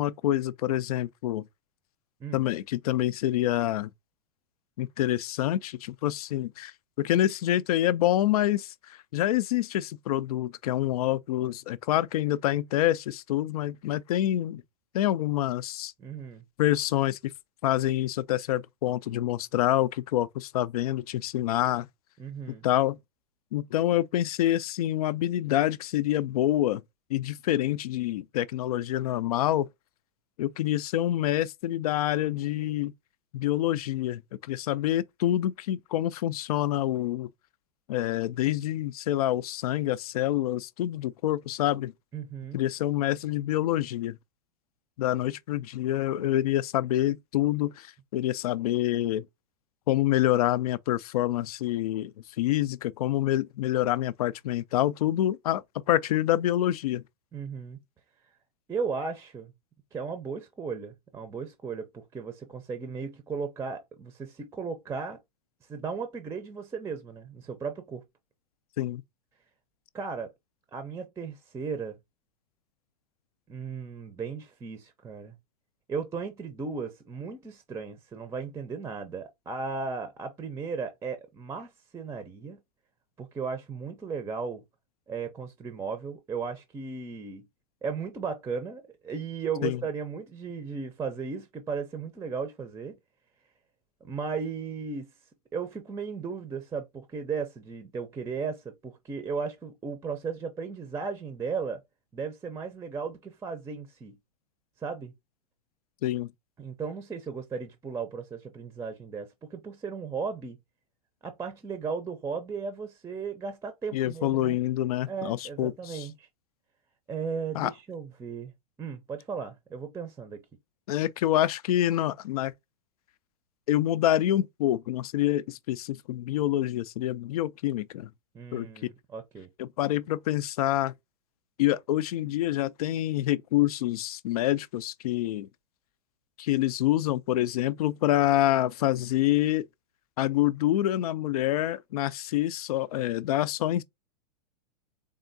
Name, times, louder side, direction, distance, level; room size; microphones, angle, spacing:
voice 1, 0.0-1.5 2.3-3.9 4.8-6.7 7.0-14.6 14.9-15.9 16.6-17.3 17.6-21.9 22.6-23.0 23.5-26.8 27.1-29.7 30.4-32.9 33.3-37.3 37.9-41.9 42.5-44.2 45.0-49.3 49.9-57.0 68.8-69.0 89.6-89.8 106.0-106.3 113.9-116.1 117.5-117.7 120.9-122.5 123.7-128.1 128.5-128.7 129.6-130.9 131.6-135.5 136.4-139.7 140.2-143.8, left 13 dB, 65° left, 0.4 m, -27 dB
voice 2, 16.0-16.4 22.2-22.6 42.1-42.6 57.3-57.8 58.7-59.5 59.9-65.2 65.7-68.0 69.9-70.3 70.7-72.0 73.5-75.4 75.9-82.6 83.2-84.6 85.1-87.4 87.8-93.0 94.0-95.1 95.5-101.8 102.1-104.2 104.8-105.1 106.6-110.6 111.2-114.6 115.1-116.3 117.1-118.5 118.8-120.4 128.3-129.5, right 5 dB, 15° right, 0.6 m, -36 dB
3.7 x 3.4 x 2.6 m
hypercardioid pair, 105°, 21 cm